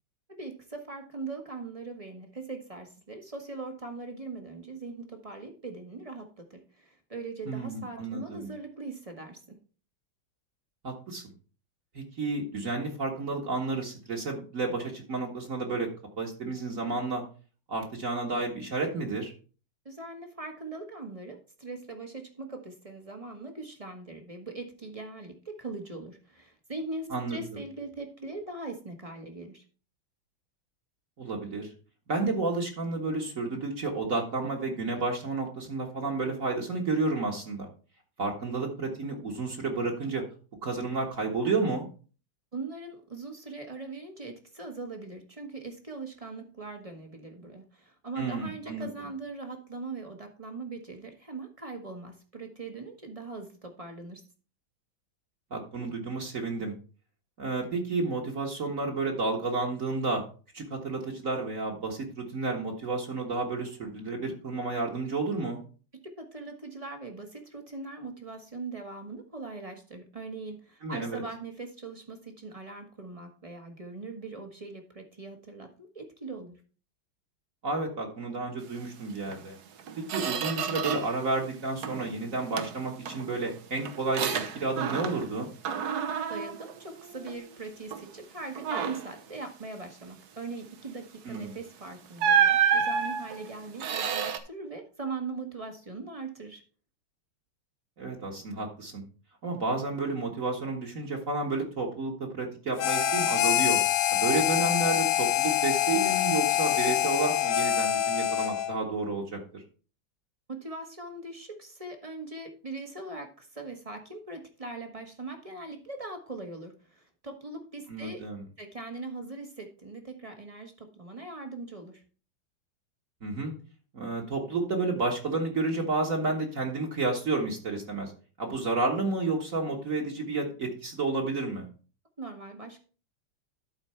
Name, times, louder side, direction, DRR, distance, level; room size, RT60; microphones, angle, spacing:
voice 1, 0.3-9.6 19.8-29.6 42.5-54.2 66.2-76.6 86.3-96.6 110.5-118.2 118.6-122.0 132.2-132.8, right 3 dB, 25° right, 4 dB, 1.0 m, -41 dB
voice 2, 7.5-8.5 10.8-11.2 11.9-15.9 16.2-17.2 17.7-19.3 27.1-27.4 31.2-31.7 32.1-37.7 38.2-40.2 40.6-41.9 48.2-48.9 55.5-56.7 57.4-60.2 60.5-65.6 70.8-71.2 77.6-79.6 80.1-85.5 91.2-91.5 98.0-99.0 99.4-103.8 104.1-109.6 117.9-118.5 123.2-123.5 123.9-128.1 128.4-131.7, right 3 dB, 45° right, 0 dB, 1.7 m, -31 dB
Squeak, 79.3-79.4 79.8-81.2 81.5-82.1 82.6-85.4 85.6-87.5 87.9-88.1 88.6-89.2 91.3-91.5 92.2-94.4, right 8 dB, 60° right, 1.3 m, -29 dB
Harmonica, 102.8-108.8, left 12 dB, 70° left, 1.3 m, -25 dB
12.0 x 4.5 x 4.3 m, 0.38 s
omnidirectional pair, 2.1 m